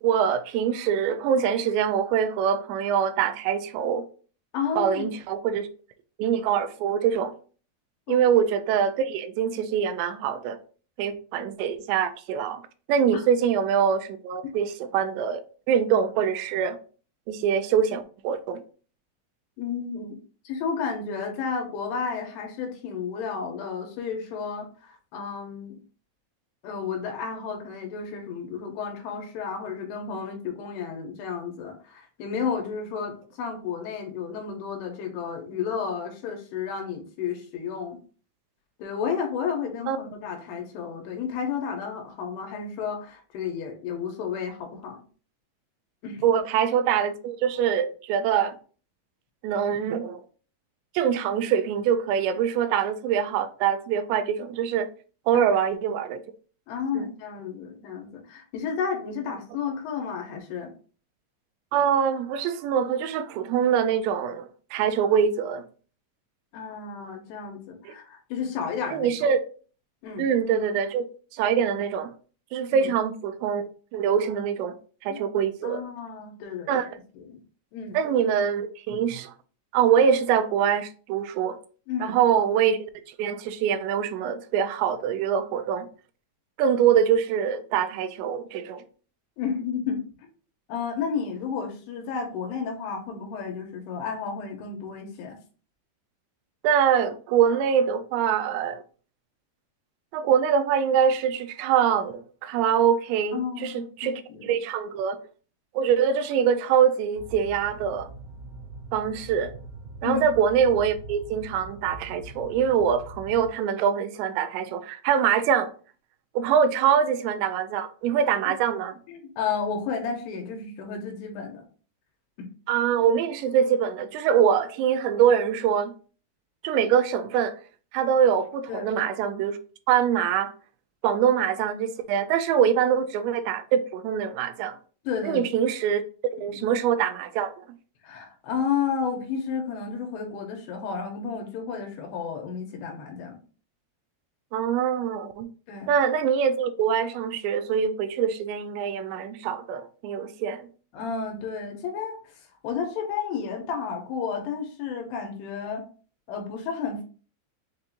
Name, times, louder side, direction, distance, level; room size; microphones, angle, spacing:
voice 1, 0.0-4.0 4.8-5.7 6.2-7.3 8.1-10.6 11.0-12.6 12.9-16.8 17.3-18.6 39.9-40.0 46.2-48.5 49.4-50.2 50.9-54.9 55.3-56.2 57.0-57.1 61.7-65.6 67.9-68.0 68.9-69.4 70.2-71.0 71.3-72.1 72.5-74.8 75.0-75.8 76.7-77.0 77.9-79.3 79.7-81.6 82.0-82.8 83.1-85.9 86.6-88.8 96.6-98.8 100.1-105.2 105.7-108.1 108.9-109.5 110.0-115.7 116.4-118.9 122.7-125.9 126.6-127.6 127.9-129.6 129.9-130.5 131.0-134.8 135.2-136.0 136.3-137.7 144.5-145.5 145.9-150.7, right 8 dB, 85° right, 2.7 m, -24 dB
voice 2, 4.5-5.1 8.1-8.3 19.6-20.2 20.4-25.8 26.6-38.0 38.8-45.0 46.0-46.2 49.7-49.8 55.3-55.4 55.8-55.9 56.7-60.7 66.5-69.1 70.0-70.3 72.7-72.9 75.1-75.2 75.6-76.8 77.2-77.4 77.7-78.0 81.9-82.2 89.4-90.3 90.7-95.4 103.3-104.5 110.0-110.2 119.1-121.7 122.4-122.5 128.7-128.9 135.0-135.4 136.5-136.6 138.0-143.4 145.7-145.9 150.9-155.8 156.3-157.0, left 6 dB, 75° left, 2.8 m, -32 dB
sound 1, 107.1-113.5, right 2 dB, 60° right, 2.6 m, -42 dB
7.1 x 2.6 x 2.7 m
omnidirectional pair, 5.0 m